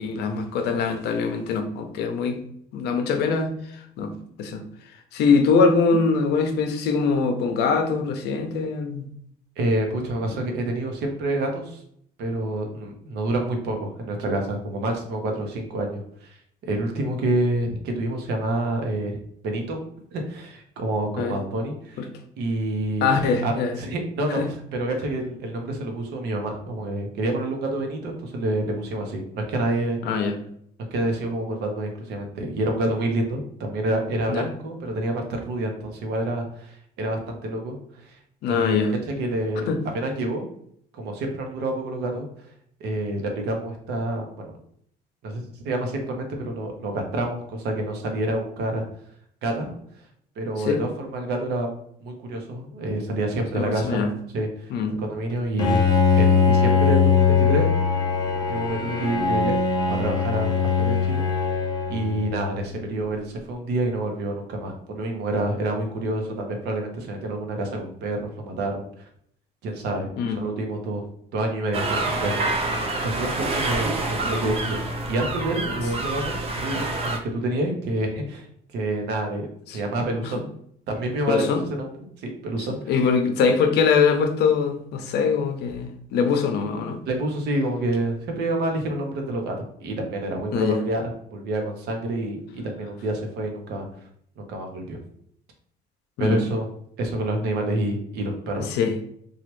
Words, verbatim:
Y las mascotas lamentablemente no, aunque es muy, da mucha pena, no, eso. Si tuvo algún, alguna experiencia así como con gatos reciente. Eh, pucha, me pasó que he tenido siempre gatos, pero mm, no duran muy poco en nuestra casa, como máximo cuatro o cinco años. El último que, que tuvimos se llamaba eh, Benito, como, como Bad Bunny. ¿Por qué? Y, Ah, ah, ya, sí, no, no, pero cacha que el, el nombre se lo puso mi mamá, como que quería ponerle un gato Benito, entonces le, le pusimos así. No es que a nadie, ah, ya, como, no es que haya decidido como por Bad Bunny exclusivamente. Y era un gato muy lindo, también era, era ya, blanco, pero tenía partes rubias, entonces igual era, era bastante loco. no, Y ya. cacha que le- apenas llegó, como siempre han durado poco los gatos, eh, le aplicamos esta, bueno, no sé si se llama así actualmente, pero lo, lo castramos, cosa que no saliera a buscar gatas. Pero de todas Sí, formas el gato era muy curioso, eh, salía siempre se a la casa, emociona. sí, al Mm. condominio, y en diciembre del dos mil veintitrés yo me tuve que ir eh, a trabajar a- afuera de Chile. Y nada, en ese periodo él se fue un día y no volvió nunca más. Por lo mismo, era, era muy curioso, también probablemente se metieron en alguna casa con perros, lo mataron, quién sabe. Solo Mm. tuvimos dos, dos años y medio con ese perro. Eso fue como, como lo que ocurrió. Y antes de él tuve otro gato, el que tú tenías, que, que nada, le- se llamaba Peluzón. También mi mamá le puso ese ¿Corazón? nombre, sí, Peluzón. ¿Y por- sabéis por qué le había puesto, no sé, como que le puso no, no? Le puso así, como que siempre mi mamá elige los nombres de los gatos. Y también era muy No, ya. proverbiana, volvía con sangre y, y también un día se fue y nunca, nunca más volvió. Pero Mm. eso, eso con los animales y, y los perros. Sí.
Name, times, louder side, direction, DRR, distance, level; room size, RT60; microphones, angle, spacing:
voice 1, 0.0-2.4 2.7-3.5 4.0-4.1 4.4-4.6 5.1-9.1 21.2-21.4 22.0-22.1 23.0-23.8 24.3-24.5 30.0-30.4 34.3-34.5 38.4-38.9 39.7-39.8 50.6-50.8 53.5-54.1 54.7-55.0 70.2-70.4 75.7-75.8 79.7-79.8 80.2-80.3 81.3-81.6 82.6-87.0 90.5-90.8 96.2-96.4 98.6-99.0, left 5 dB, 75° left, 6 dB, 0.6 m, -23 dB
voice 2, 9.6-11.8 12.2-16.4 16.7-19.8 20.1-22.0 22.4-23.1 23.4-30.0 30.9-38.2 38.5-38.8 39.1-40.5 40.9-42.3 42.8-44.6 45.2-48.8 49.4-49.7 50.4-51.7 52.0-54.1 54.3-55.8 56.1-57.7 58.5-59.6 59.9-61.3 61.9-69.0 69.6-71.0 71.3-72.4 73.0-74.8 75.1-78.4 78.7-79.5 79.7-80.5 80.9-81.9 82.2-83.1 87.1-93.9 94.4-95.0 96.2-96.7 97.0-98.7, right 1 dB, 75° right, 3 dB, 0.8 m, -28 dB
Bowed string instrument, 55.6-62.7, left 5 dB, 25° left, 0.6 m, -21 dB
sound 1, 71.7-77.2, right 2 dB, 35° right, 0.5 m, -27 dB
3.1 x 2.4 x 3.1 m, 0.68 s
cardioid pair, 110°, 17 cm